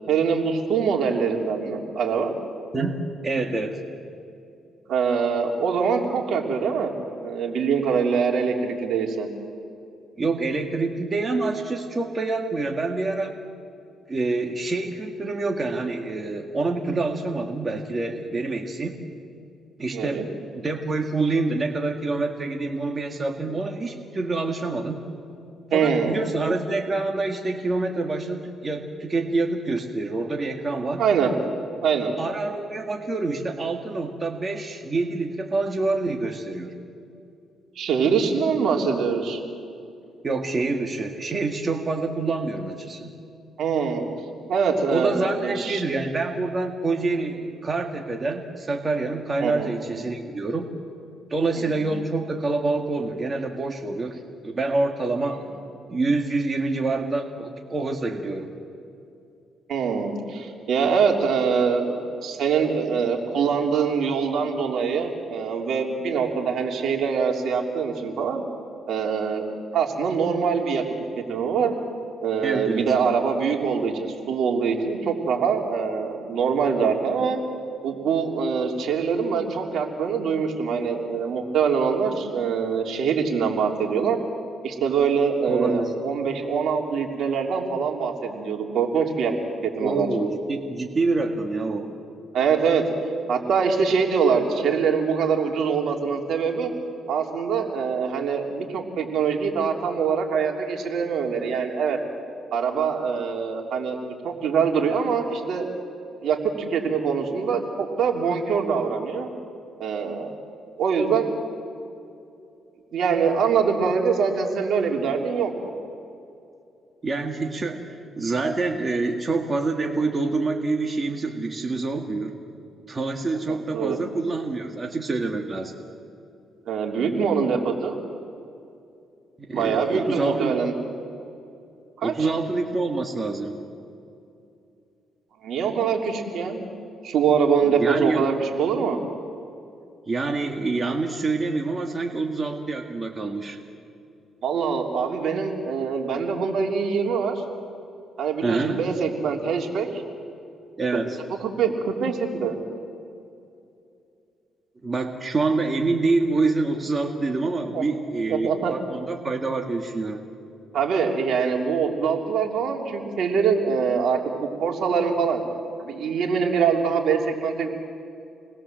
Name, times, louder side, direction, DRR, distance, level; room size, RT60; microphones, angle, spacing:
voice 1, 0.1-2.3 4.9-6.9 7.2-9.3 19.9-20.3 25.7-26.2 31.0-31.3 31.8-32.1 37.7-39.4 43.6-44.0 44.5-45.8 49.4-49.7 51.8-51.9 59.7-68.4 68.9-69.4 69.7-70.8 71.3-71.7 72.2-77.4 77.8-84.2 84.6-89.3 89.6-90.1 92.3-92.8 93.3-96.7 97.1-102.0 102.5-104.0 104.2-105.7 106.2-109.3 109.8-110.3 110.8-111.3 112.9-115.7 123.5-124.0 126.7-127.9 129.5-130.7 132.0-132.3 135.4-136.7 137.0-139.0 144.4-147.4 148.2-150.0 151.4-152.6 157.7-157.8 158.3-158.7 160.7-165.4 165.8-167.7, right 6 dB, 70° right, 2 dB, 3.3 m, -24 dB
voice 2, 2.7-3.8 10.2-13.3 14.1-19.0 19.8-20.3 20.6-25.0 25.7-31.0 32.2-36.7 40.2-43.1 44.9-50.7 51.3-55.4 55.9-58.5 72.4-72.9 85.5-85.9 89.8-91.9 117.0-122.4 122.9-125.7 129.5-130.7 132.0-133.6 137.6-138.3 140.1-143.6 148.4-148.8 150.8-151.2 154.8-160.2, right 3 dB, 30° right, 3 dB, 2.0 m, -26 dB
28.5 x 20.5 x 7.7 m, 2.6 s
cardioid pair, 90°, 0 cm